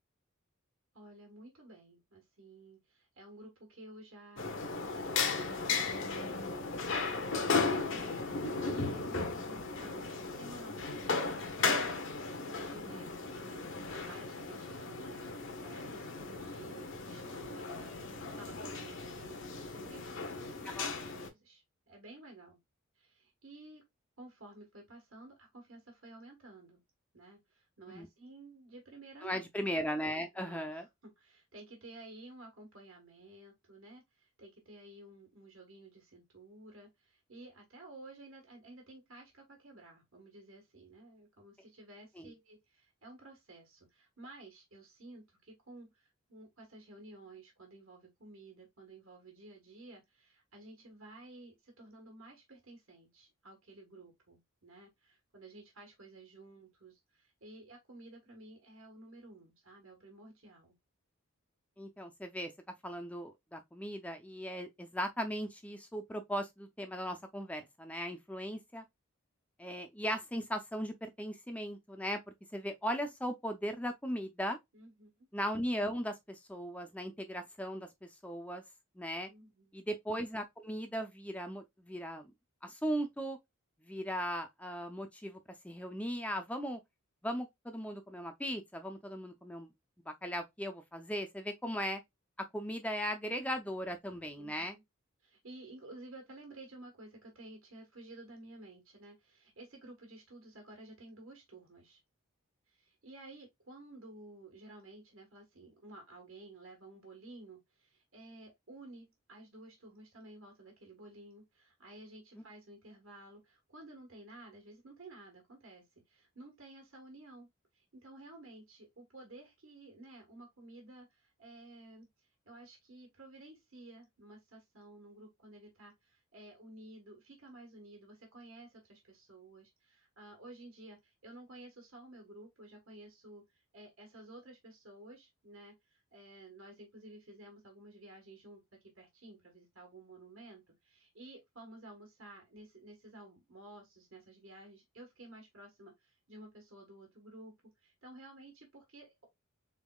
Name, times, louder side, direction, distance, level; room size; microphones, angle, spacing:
voice 1, 0.9-20.1 21.2-22.6 22.9-23.8 24.2-26.8 27.1-29.5 30.3-60.7 74.7-75.3 79.3-79.8 94.4-94.8 95.2-102.0 102.7-122.1 122.4-133.4 133.7-138.6 138.9-147.5 147.8-149.2, right 2 dB, 70° right, 1.5 m, -53 dB
sound 1, 4.4-21.3, left 4 dB, 60° left, 0.8 m, -36 dB
voice 2, 29.2-30.9 42.2-42.3 61.8-62.5 62.8-68.8 69.6-74.6 75.3-78.6 79.0-79.3 79.7-82.3 82.6-83.4 83.8-86.8 87.2-89.7 90.1-92.0 92.4-94.8, equal, 5° left, 0.5 m, -38 dB
4.0 x 3.6 x 2.3 m
head